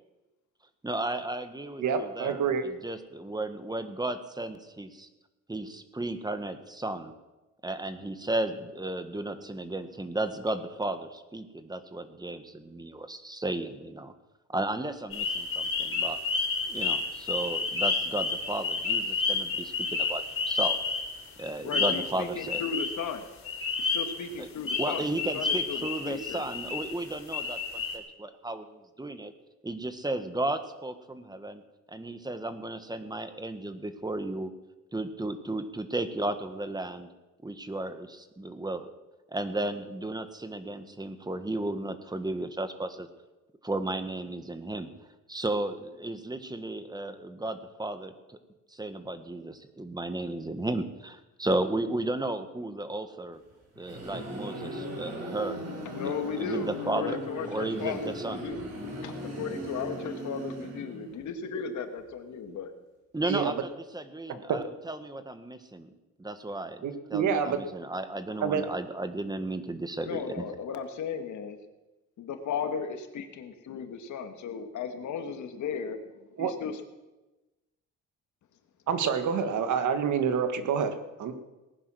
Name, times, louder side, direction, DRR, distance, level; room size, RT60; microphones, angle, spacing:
voice 1, 0.8-5.1 5.5-7.1 7.6-14.1 14.5-16.2 16.7-20.8 21.4-22.6 24.4-24.5 24.8-29.3 29.6-31.6 31.9-34.5 34.9-37.1 37.4-38.9 39.3-43.1 43.6-44.9 45.3-48.4 48.7-53.4 53.8-55.6 55.9-57.2 57.5-58.4 63.1-65.9 66.2-66.8 67.1-70.4, right 2 dB, 15° right, 10 dB, 1.5 m, -34 dB
voice 2, 1.8-2.6 63.3-63.5 64.5-64.6 66.8-67.6 68.4-68.6 76.4-76.5 78.9-81.3, right 7 dB, 75° right, 9 dB, 1.7 m, -27 dB
sound 1, 15.1-23.1 23.5-24.3 24.7-27.0 27.3-28.0, left 4 dB, 45° left, 3.4 m, -30 dB
voice 3, 21.6-23.2 23.8-25.0 25.3-26.4 55.9-58.6 59.0-62.7 70.0-71.6 72.2-76.0 76.4-76.8, left 6 dB, 75° left, 7 dB, 1.9 m, -35 dB
sound 2, 53.5-61.2, equal, 55° right, 6.8 m, -38 dB
19.0 x 10.0 x 6.4 m, 1.1 s
cardioid pair, 90°, 30 cm